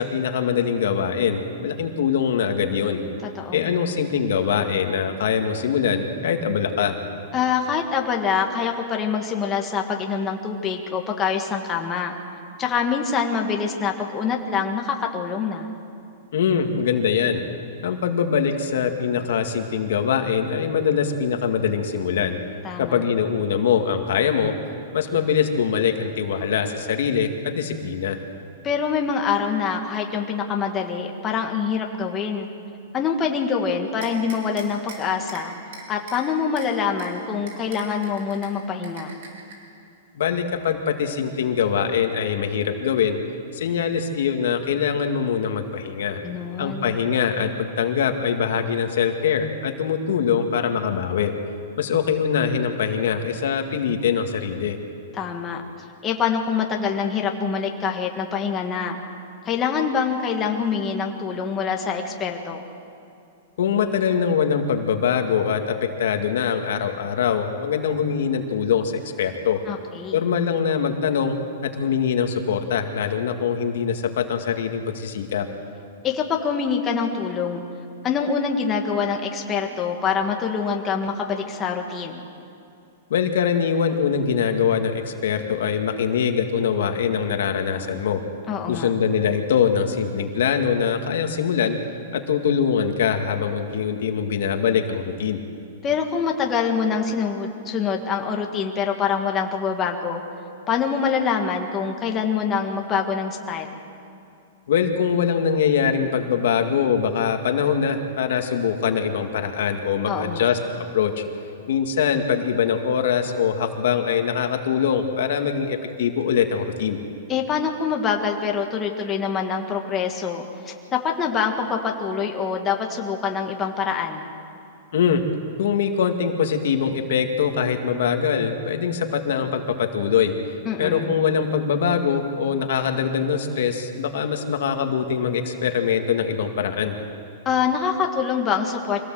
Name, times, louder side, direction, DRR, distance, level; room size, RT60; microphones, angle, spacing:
voice 1, 0.0-3.0 3.5-7.0 16.3-17.4 17.8-22.4 22.8-24.5 24.9-28.2 40.2-43.2 43.5-46.2 46.6-51.3 51.8-54.8 63.6-68.9 69.2-69.6 70.1-71.4 71.6-75.5 83.1-88.2 88.7-91.8 92.1-95.4 104.7-110.6 110.9-111.1 111.7-117.0 124.9-125.2 125.6-130.3 130.8-136.9, left 7 dB, 75° left, 5 dB, 2.1 m, -23 dB
voice 2, 3.4-3.7 7.3-12.1 12.6-15.7 22.6-23.0 28.6-32.5 32.9-35.5 35.9-39.1 46.2-47.0 55.1-55.6 56.0-59.0 59.4-62.6 69.7-70.2 76.0-77.6 78.0-82.2 88.5-88.9 95.8-100.2 100.7-103.7 110.1-110.5 117.3-124.3 130.6-131.2 137.4-139.0, left 6 dB, 20° left, 2 dB, 1.7 m, -25 dB
sound 1, 34.0-35.0 35.3-35.4 35.7-36.2 36.6-36.7 37.0-37.1 37.5-38.5 38.8-39.5, right 4 dB, 60° right, 4.9 m, -40 dB
25.0 x 18.0 x 7.8 m, 2.6 s
hypercardioid pair, 155°, 0 cm